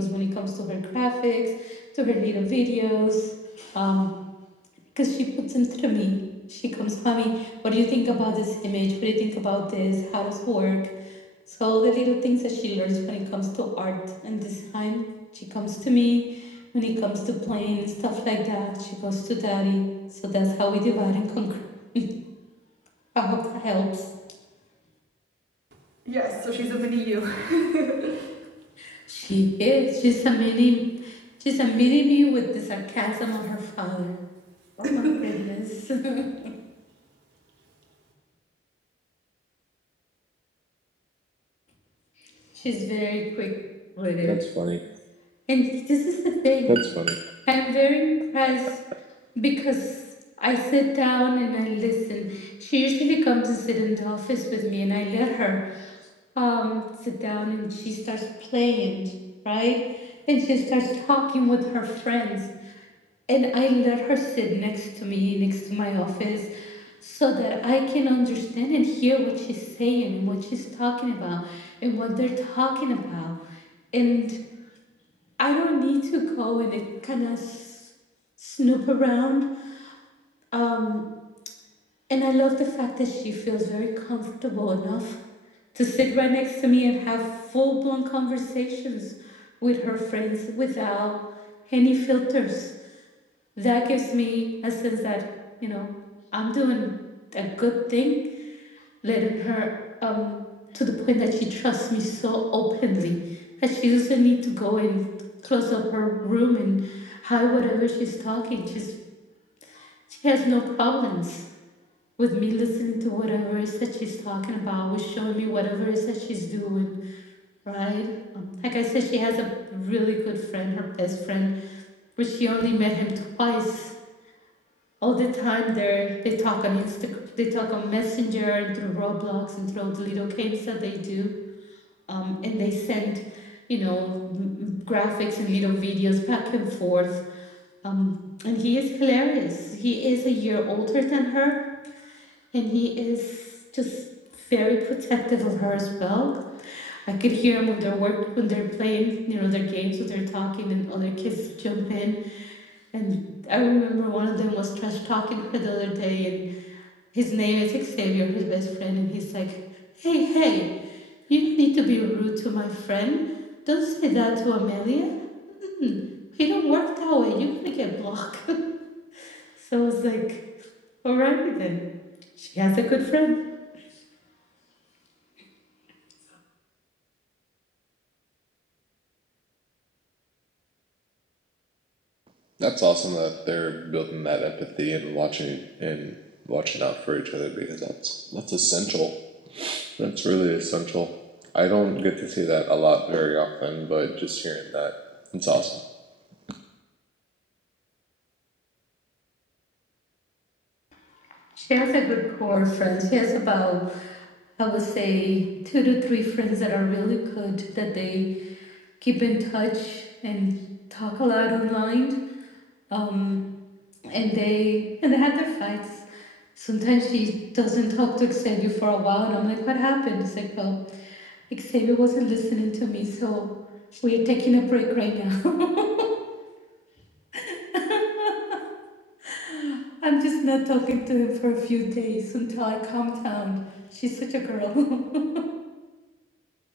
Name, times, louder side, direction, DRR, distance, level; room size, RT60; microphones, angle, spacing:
voice 1, 0.0-3.3 3.6-4.1 5.0-6.2 6.5-11.2 11.6-14.0 14.2-15.1 15.3-19.8 20.2-21.6 21.9-22.1 23.1-24.0 28.8-31.2 31.4-34.2 34.8-36.5 42.5-43.5 44.0-44.5 45.5-46.8 47.5-48.7 49.4-50.0 50.4-56.0 56.4-58.3 58.5-59.1 59.4-62.4 63.3-73.3 73.9-74.4 75.4-77.7 78.4-79.9 80.5-81.0 82.1-85.2 85.7-91.2 91.7-92.7 93.6-95.2 95.6-96.0 96.3-96.9 97.3-98.5 99.0-99.7 100.0-100.4 100.7-105.0 105.4-108.9 109.7-109.9 110.2-111.4 112.2-117.2 117.7-121.8 122.2-123.9 125.0-127.1 127.4-131.3 132.1-137.5 137.8-138.1 138.4-141.6 142.0-142.1 142.5-143.5 143.7-144.0 144.5-146.3 146.6-152.6 152.9-153.2 153.4-156.9 157.1-159.6 160.0-161.0 161.3-163.2 163.7-165.1 165.5-166.0 166.4-168.6 169.1-169.4 169.7-170.4 171.0-171.8 172.4-173.4 201.6-204.2 204.6-208.7 209.0-210.5 210.9-212.2 212.9-213.4 214.0-215.8 216.1-223.5 224.0-226.1 227.3-228.6 229.2-233.6 233.9-235.4, left 1 dB, 40° left, 2 dB, 2.6 m, -24 dB
voice 2, 26.1-28.3 34.8-35.5, right 1 dB, 70° right, 0 dB, 3.6 m, -26 dB
voice 3, 44.3-44.9 46.7-47.2 182.6-186.1 186.5-189.1 189.5-191.1 191.5-194.9 195.3-195.7, right 2 dB, 30° right, 8 dB, 0.6 m, -25 dB
22.0 x 8.0 x 6.0 m, 1.2 s
head